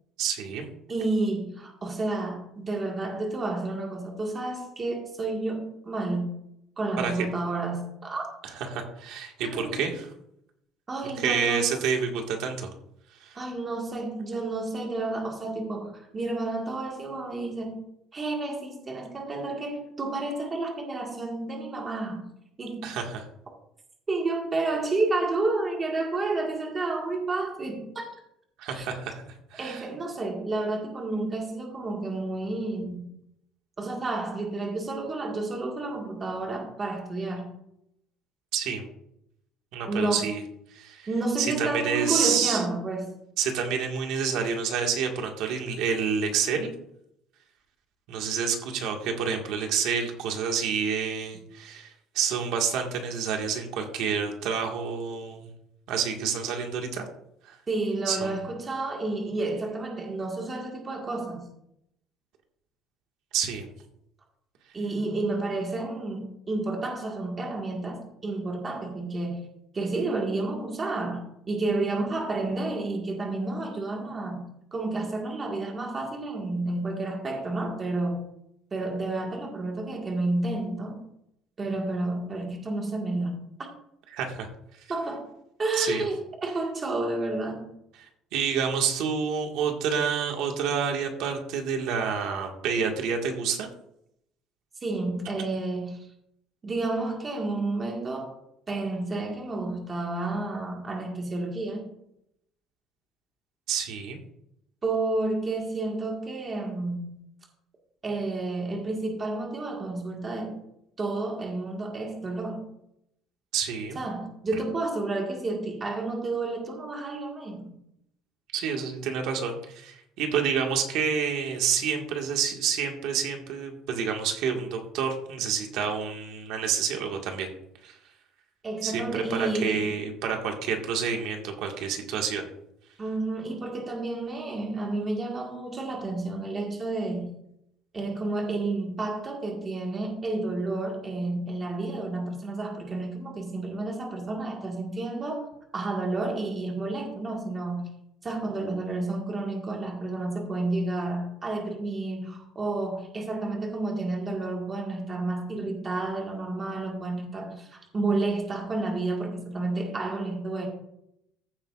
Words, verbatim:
Sí. Y, o sea, de verdad, yo te voy a decir una cosa. Tú sabes que soy yo mal con las ¿Para qué? computadoras. ¿Y por qué? ¿Por Ay, no, qué se no. te dificulta tanto? Ay, no sé, yo no sé, de verdad, o sea, tipo, mi hermana todo el tiempo me dice, Génesis, tienes que entender que tú pareces de la generación de mi mamá. Y, y yo, pero chica, ayúdame, ¿qué te puedes? A ti se te da muy fácil. Este, no sé, la verdad, tipo, nunca he sido como que muy, o sea, sabes, literal, yo solo uso la, yo solo uso la computadora para estudiar. Sí, no, pero No, sí, no sé sí qué también estás muy es, curioseando, pues. sí también es muy necesario, no sabes si de pronto el, el Excel, no sé si has escuchado que por ejemplo el Excel, cosas así eh, son bastante necesarias en cualquier trabajo así que están saliendo ahorita. Sí, lo, lo he Son, escuchado y, y exactamente, no se usa ese tipo de cosas. sí, Y, y, y me parecen importantes, o sea, son herramientas importantes que, que, que sí deberíamos usar y que deberíamos aprender y que también nos ayudan a como que hacernos la vida más fácil en, en cualquier aspecto, ¿no? Pero, pero de verdad te lo prometo que, que lo intento, pero, pero, pero es que esto no se me da. sí. Es un show, de verdad. Y digamos tú, otra, otra área aparte de la pediatría, ¿te gusta? Sí, eh, digamos que en un momento pensé que me gustaba anestesiología Sí, porque siento que mm, eh, el principal motivo de consulta de todo el mundo es dolor. O sí, sea, yo te puedo asegurar que si a ti algo no te duele, tú no vas a ir al médico. sí, eso sí tienes razón. Y pues digamos que siempre, es deci- siempre, siempre, pues digamos que un doctor necesita un anestesiólogo también, Exactamente, siempre para y, que, para cualquier procedimiento, cualquier situación. ujú, y porque también me, a mí me llama mucho la atención el hecho de eh, como el impacto que tiene el dolor en, en la vida de una persona, ¿sabes? Porque no es como que simplemente esa persona está sintiendo, ajá, dolor y, y es molesto, ¿no? Sino, ¿sabes? Cuando los dolores son crónicos, las personas se pueden llegar a deprimir o exactamente como tienen dolor, pueden estar más irritadas de lo normal o pueden estar molestas con la vida porque exactamente algo les duele.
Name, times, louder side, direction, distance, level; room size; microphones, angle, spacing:
voice 1, 0.2-0.7 7.0-7.3 8.7-10.1 11.2-12.7 13.2-13.4 22.8-23.2 28.6-29.8 38.5-38.8 39.7-40.4 40.7-41.1 41.4-42.6 43.4-46.7 48.1-55.5 55.9-57.0 57.4-57.5 58.0-58.3 63.3-63.7 84.1-84.5 85.7-86.0 88.3-93.7 103.7-104.2 113.5-114.0 118.5-127.5 127.8-128.0 128.8-132.4, right 6 dB, 65° right, 1.7 m, -28 dB
voice 2, 0.9-6.3 6.8-8.2 9.4-9.8 10.9-11.8 13.3-22.2 22.6-22.9 24.1-28.1 28.7-28.9 29.6-33.1 33.8-37.5 39.9-40.3 41.1-43.1 57.7-61.5 64.7-69.5 69.7-74.4 74.7-78.3 78.7-81.1 81.6-83.7 84.9-85.3 85.6-87.7 94.8-96.1 96.6-98.3 98.7-101.9 104.8-107.1 108.0-110.6 111.0-112.7 113.9-117.7 128.6-130.0 133.0-137.3 137.9-147.9 148.2-160.7, right 2 dB, 20° right, 1.6 m, -30 dB
14.5 x 8.5 x 2.4 m
cardioid pair, 175°, 0 cm